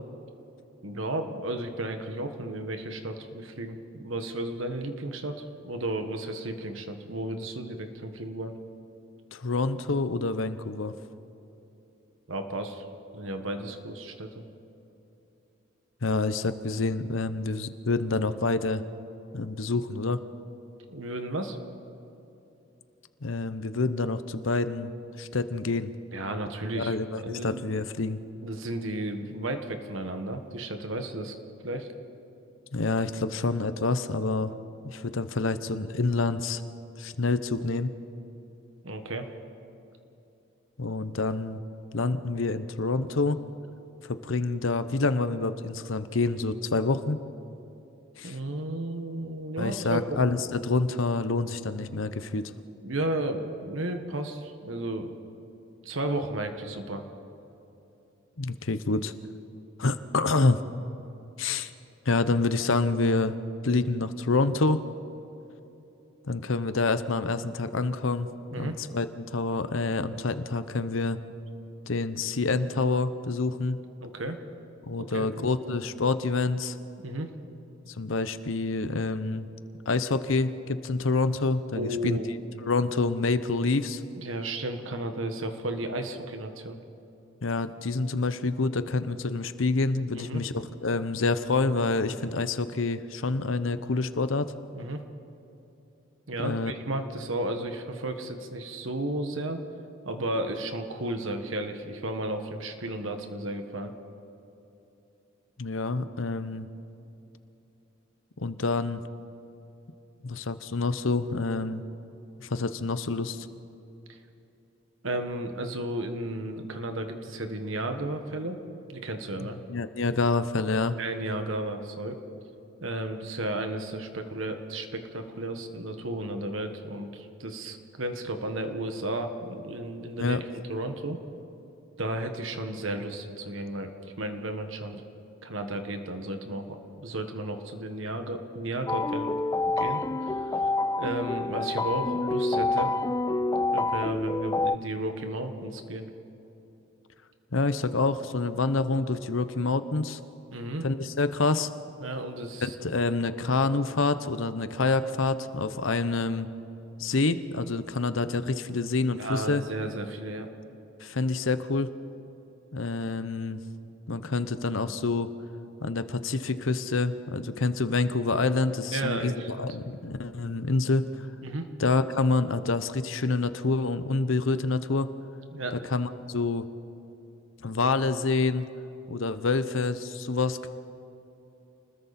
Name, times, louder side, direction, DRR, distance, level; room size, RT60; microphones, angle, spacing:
voice 1, 0.8-8.6 12.3-12.9 13.1-14.4 20.9-21.6 26.1-27.6 28.4-31.4 31.6-31.9 38.8-39.3 48.2-50.3 52.8-55.1 55.8-57.0 68.5-68.7 74.0-74.4 75.0-75.4 77.0-77.3 81.7-82.4 84.2-86.8 90.2-90.4 94.7-95.0 96.3-99.6 100.0-103.9 114.1-114.2 115.0-118.6 118.9-119.6 121.0-122.2 122.8-130.4 130.7-131.2 132.0-133.9 134.2-135.0 135.4-139.3 139.7-140.5 141.0-143.0 143.7-146.1 150.5-150.8 152.0-152.8 159.2-160.5 168.9-169.6 171.4-171.7 175.5-175.8, right 1 dB, 85° right, 6 dB, 1.7 m, -33 dB
voice 2, 9.3-10.9 16.0-18.8 19.3-20.2 23.2-24.9 25.2-25.9 26.7-28.2 32.7-34.5 34.8-36.6 37.0-37.9 40.8-41.6 41.9-43.4 44.0-47.2 48.2-48.4 49.6-52.5 58.4-59.1 59.8-60.6 61.4-61.7 62.1-63.3 63.6-64.8 66.3-68.3 68.6-71.2 71.9-73.8 74.9-76.8 78.0-79.5 79.9-82.2 82.6-84.0 87.4-94.5 96.4-96.7 105.6-106.7 108.4-109.0 110.2-111.8 112.4-113.5 119.7-120.9 130.2-130.4 147.5-150.2 150.8-151.7 152.6-156.5 157.0-159.6 161.0-161.9 162.7-163.6 164.1-165.3 165.8-171.3 171.8-175.1 175.9-176.6 177.6-178.7 179.1-180.7, left 3 dB, 85° left, 12 dB, 0.9 m, -27 dB
sound 1, 138.9-144.8, left 3 dB, 15° left, 0.3 m, -27 dB
29.0 x 20.5 x 4.3 m, 3.0 s
head